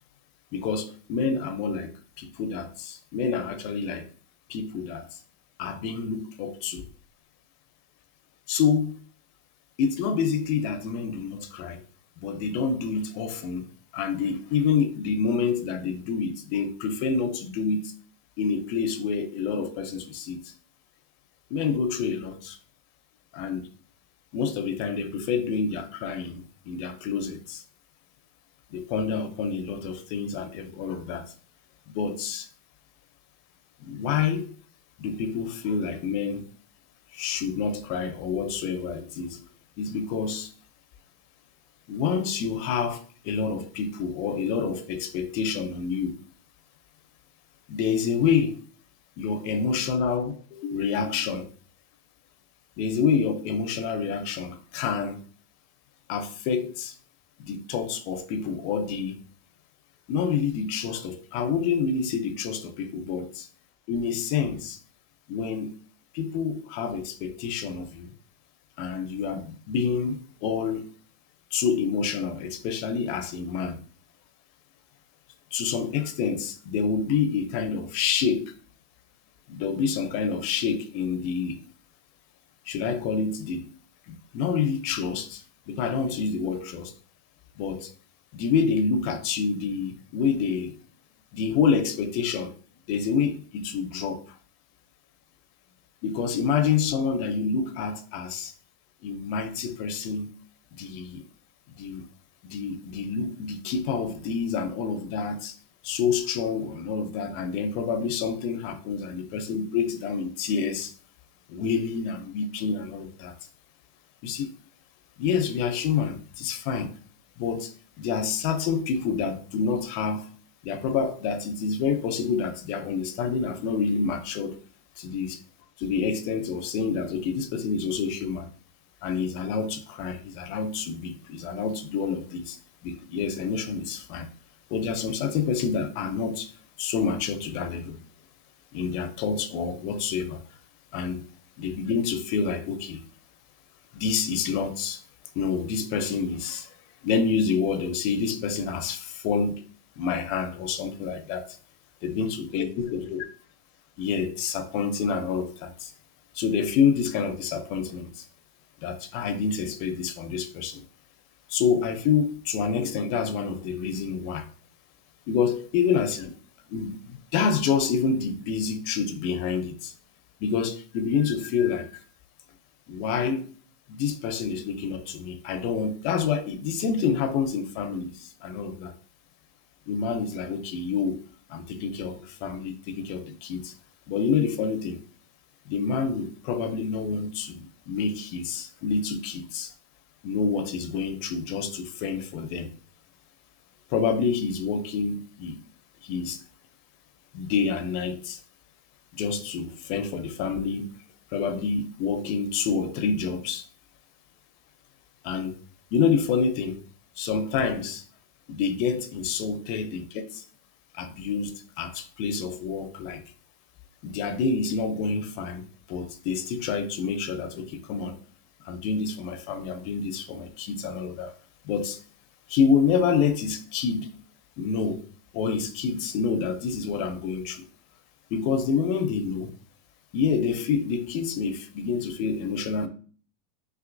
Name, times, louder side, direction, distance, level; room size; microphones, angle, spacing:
voice 1, 0.5-1.9 2.2-4.1 4.5-5.2 5.6-6.9 8.5-9.0 9.8-11.8 12.2-13.7 13.9-17.9 18.4-20.5 21.5-22.6 23.3-23.7 24.3-27.6 28.7-31.3 32.0-32.5 33.8-34.5 35.0-36.5 37.1-39.4 39.8-40.5 41.9-46.2 47.7-48.6 49.2-51.5 52.8-55.2 56.1-57.0 57.4-59.2 60.1-63.5 63.9-64.8 65.3-65.7 66.1-68.1 68.8-70.9 71.5-73.8 75.5-78.6 79.5-81.6 82.7-83.7 84.1-86.9 87.6-87.9 88.3-90.8 91.3-92.5 92.9-94.4 96.0-98.5 99.0-100.3 100.7-101.2 101.8-102.1 102.4-105.6 105.8-110.9 111.5-113.3 114.2-114.5 115.2-116.9 117.4-120.3 120.6-124.6 125.0-125.4 125.8-128.5 129.0-134.3 134.7-136.5 136.8-138.0 138.7-140.4 140.9-141.2 141.6-143.0 143.9-145.0 145.4-146.7 147.0-149.6 150.0-151.6 152.0-153.2 154.0-155.9 156.4-158.3 158.8-160.8 161.5-164.5 165.3-166.3 166.7-169.9 170.4-172.0 172.9-173.5 173.9-178.9 179.9-181.2 181.5-183.7 184.1-185.0 185.7-189.7 190.2-192.7 193.9-195.6 196.0-196.4 197.3-198.4 199.1-200.9 201.3-203.7 205.2-205.6 205.9-206.8 207.2-208.0 208.5-210.4 210.9-213.2 214.0-218.2 218.7-221.3 221.7-222.0 222.5-224.1 224.6-225.0 225.3-227.7 228.3-229.5 230.1-232.9, left 6 dB, 85° left, 2.3 m, -28 dB
5.8 x 3.1 x 2.5 m
omnidirectional pair, 4.2 m